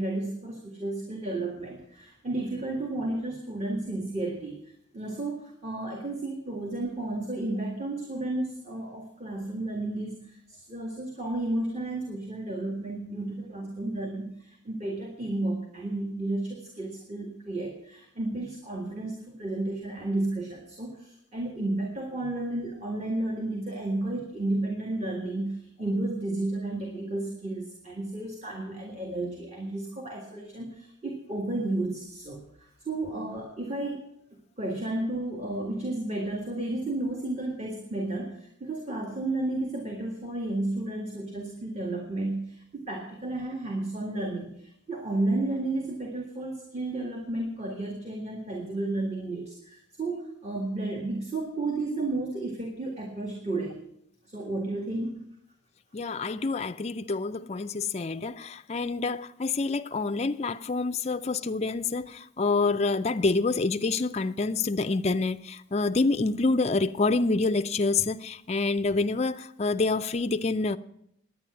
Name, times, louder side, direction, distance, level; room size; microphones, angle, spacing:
voice 1, 0.0-34.1 34.6-53.9 54.3-55.2, right 2 dB, 35° right, 1.9 m, -32 dB
voice 2, 55.9-70.8, left 3 dB, 35° left, 0.5 m, -27 dB
10.0 x 9.5 x 9.5 m
head